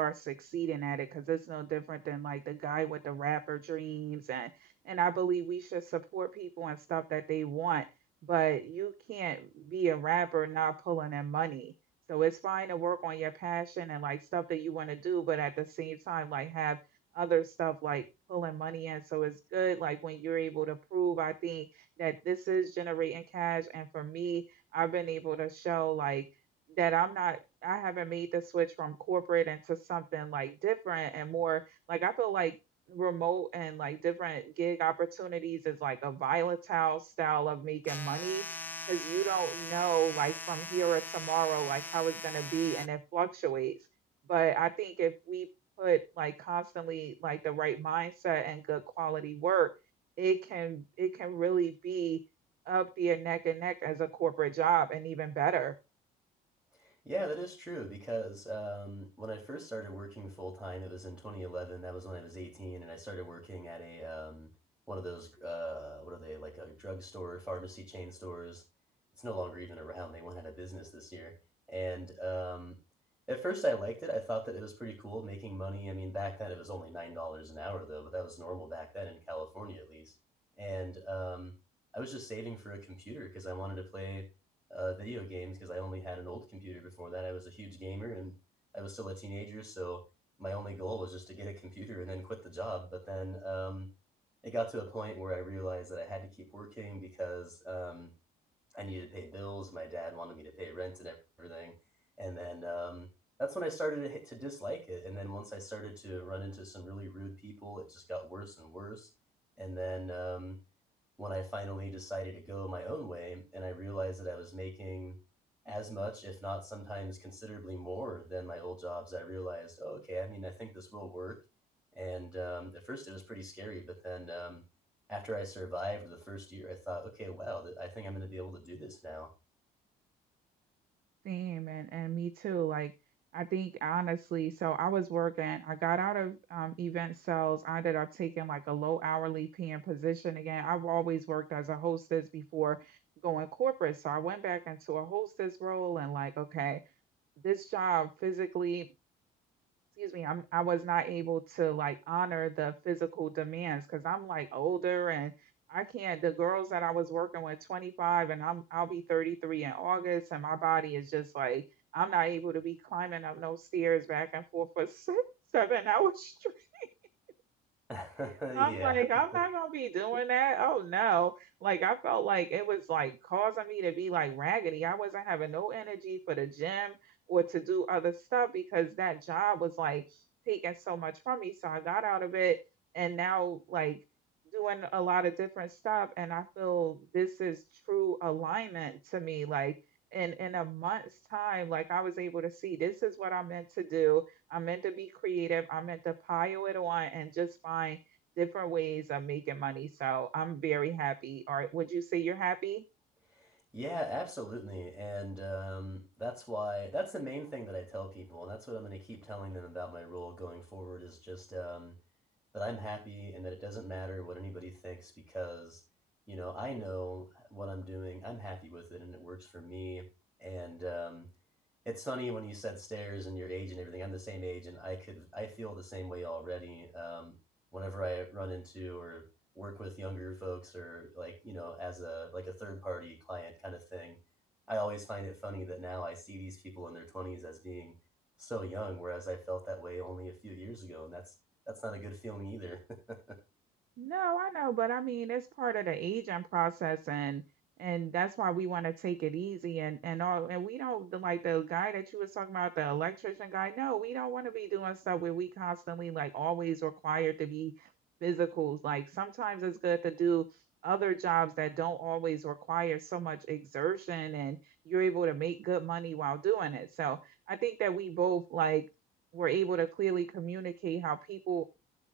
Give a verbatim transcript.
are succeeding at it because it's no different than like the guy with the rapper dreams and and I believe we should support people and stuff that they want, but you can't be a rapper not pulling in money. So it's fine to work on your passion and like stuff that you want to do, but at the same time, like have other stuff like pulling money in. So it's good like when you're able to prove, I think, that this is generating cash. And for me, I've been able to show like that I'm not, I haven't made the switch from corporate into something like different and more like I feel like remote and like different gig opportunities is like a volatile style of making money because you don't know like from here or tomorrow like how it's going to be and it fluctuates. But I think if we put like constantly like the right mindset and good quality work, it can it can really be up there neck and neck as a corporate job and even better. Yeah, that is true because um, when I first started working full time, it was in twenty eleven. That was when I was eighteen, and I started working at a um, one of those uh, what are they like a drugstore, pharmacy chain stores. It's no longer even around. They went out of business this year. And um, at first, I liked it. I thought that it was pretty cool making money. I mean, back then it was only nine dollars an hour though, but that was normal back then in California at least. And um, I was just saving for a computer because I wanted to play uh, video games because I only had an old computer before that. I was a huge gamer and I was still a teenager, so my only goal was just to get a computer and then quit the job. But then um, it got to a point where I realized that I had to keep working because um, I needed to pay bills. My dad wanted me to pay rent and everything. And then um, that's when I started to, hit, to dislike it. And then once I started to run into some really rude people, it just got worse and worse. And then um, when I finally decided to go my own way and I realized that I was making as much, if not sometimes considerably more than my old jobs, I realized, oh, okay, I mean, I think this will work. And um, at first it was pretty scary, but then um, after I survived the first year, I thought, okay, wow, th- I think I'm going to be able to do this now. Same, and, and me too. Like, I think honestly, so I was working, I got out of um, event sales. I ended up taking like a low hourly paying position again. I've always worked as a hostess before going corporate. So I went back into a hostess role and like, okay, this job physically, excuse me, I'm, I was not able to like honor the physical demands because I'm like older and I can't, the girls that I was working with twenty-five and I'm, I'll be thirty-three in August and my body is just like, I'm not able to be climbing up no stairs back and forth for six, seven hours straight. I'm Yeah. like, I'm not gonna be doing that. Oh no. Like I felt like it was like causing me to be like raggedy. I wasn't having no energy for the gym or to do other stuff because that job was like taking so much from me. So I got out of it and now like doing a lot of different stuff and I feel this is true alignment to me. Like in in a month's time, like I was able to see this is what I'm meant to do. I'm meant to be creative. I'm meant to pile it on and just find different ways of making money. So I'm very happy. All right, would you say you're happy? Yeah, absolutely. And um, that's why, that's the main thing that I tell people. And that's what I'm going to keep telling them about my role going forward is just um, that I'm happy and that it doesn't matter what anybody thinks because, you know, I know what I'm doing. I'm happy with it and it works for me. And um, it's funny when you said stairs and your age and everything. I'm the same age and I could, I feel the same way already. Um, whenever I run into or work with younger folks or like, you know, as a like a third party client kind of thing, I always find it funny that now I see these people in their twenties as being so young, whereas I felt that way only a few years ago, and that's that's not a good feeling either. No, I know, but I mean, it's part of the aging process, and and that's why we want to take it easy, and and all, and we don't like the guy that you was talking about, the electrician guy. No, we don't want to be doing stuff where we constantly like always required to be physicals. Like sometimes it's good to do other jobs that don't always require so much exertion, and you're able to make good money while doing it. So I think that we both like were able to clearly communicate how people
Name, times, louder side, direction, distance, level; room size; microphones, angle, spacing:
voice 1, 0.0-7.8 8.3-11.7 12.1-16.8 17.1-18.0 18.3-26.2 26.8-32.6 32.9-43.8 44.3-45.5 45.8-49.7 50.2-52.2 52.7-55.7 131.2-132.9 133.3-143.0 143.2-146.8 147.4-148.9 150.0-161.6 161.9-165.2 165.5-166.9 168.6-182.6 182.9-184.0 184.5-189.7 190.1-194.2 194.5-198.0 198.4-202.8 244.0-247.4 247.8-257.9 258.2-268.8 269.3-271.6, right 9 dB, 65° right, 0.8 m, -32 dB
sound 1, 37.8-42.9, left 3 dB, 10° left, 0.5 m, -41 dB
voice 2, 56.8-64.5 64.9-68.6 69.1-71.3 71.7-72.8 73.3-80.1 80.6-81.5 81.9-84.3 84.7-88.3 88.7-90.0 90.4-93.9 94.4-98.1 98.7-101.7 102.2-103.1 103.4-109.1 109.6-110.6 111.2-115.2 115.6-121.4 121.9-124.6 125.1-129.3 167.9-169.0 203.3-211.9 212.5-215.8 216.3-220.0 220.4-221.3 221.8-227.4 227.7-229.2 229.5-234.2 234.7-237.9 238.4-241.3 241.7-243.4, right 1 dB, 5° right, 3.3 m, -41 dB
16.5 x 7.4 x 2.4 m
cardioid pair, 110°, 17 cm